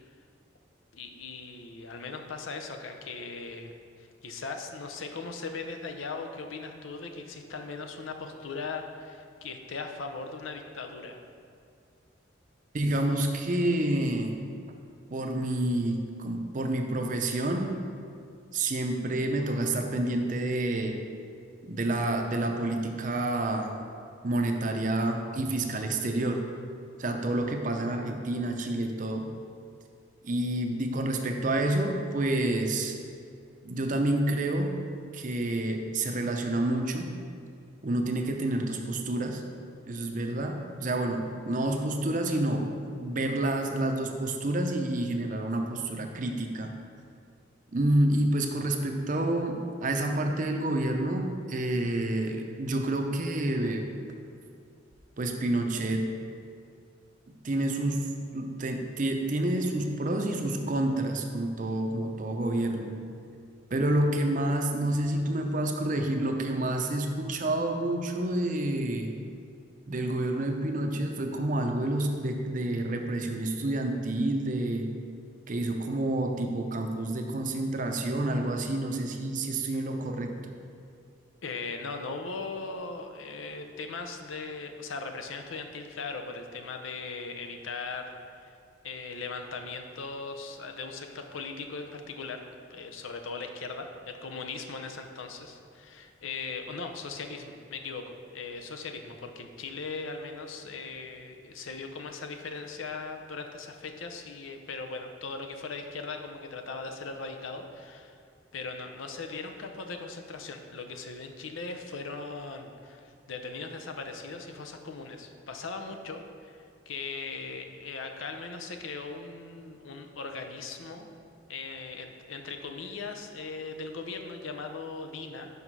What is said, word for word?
Y, y al menos pasa eso acá, que quizás no sé cómo se ve desde allá o qué opinas tú de que exista al menos una postura que esté a favor de una dictadura. Digamos que por mi, por mi profesión siempre me toca estar pendiente de, de la, de la política monetaria y fiscal exterior. O sea, todo lo que pasa en Argentina, Chile, todo. Y, y con respecto a eso, pues yo también creo que se relaciona mucho. Uno tiene que tener dos posturas, eso es verdad. O sea, bueno, no dos posturas, sino ver las, las dos posturas y, y generar una postura crítica. Mm, y pues con respecto a esa parte del gobierno, eh, yo creo que pues Pinochet tiene sus, te- ti- tiene sus pros y sus contras, como todo, como todo gobierno. Pero lo que más, no sé si tú me puedas corregir, lo que más he escuchado mucho de, del gobierno de Pinochet fue como algo de, los, de, de represión estudiantil, de, que hizo como tipo campos de concentración, algo así, no sé si, si estoy en lo correcto. Eh, no, no hubo eh, temas de, o sea, represión estudiantil, claro, por el tema de evitar eh, levantamientos de un sector político en particular, eh, sobre todo la izquierda, el comunismo en ese entonces. Eh, o no, socialismo, me equivoco, eh, socialismo, porque en Chile al menos eh, se dio como esa diferencia durante esas fechas, y, eh, pero bueno, todo lo que fuera de izquierda como que trataba de ser erradicado. Pero no, no se dieron campos de concentración. Lo que se dio en Chile fueron detenidos desaparecidos y fosas comunes. Pasaba mucho que eh, acá al menos se creó un, un organismo, eh, entre comillas, eh, del gobierno llamado DINA,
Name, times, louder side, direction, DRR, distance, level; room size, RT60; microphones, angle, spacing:
voice 1, 0.9-11.2 81.4-88.2 88.4-88.6 88.8-92.4 92.7-108.2 108.5-116.6 116.9-121.1 121.5-125.5, left 4 dB, 85° left, 5 dB, 0.6 m, -39 dB
voice 2, 12.7-14.4 15.1-17.8 18.5-21.0 21.6-23.8 24.2-26.5 27.0-29.3 30.2-33.0 33.6-34.8 35.1-37.1 37.8-39.4 39.9-42.7 43.0-46.7 47.7-53.9 55.2-56.1 57.4-63.0 63.7-69.2 69.9-74.9 75.5-80.6, right 1 dB, 40° right, 4 dB, 0.6 m, -29 dB
5.8 x 5.5 x 4.6 m, 2.3 s
head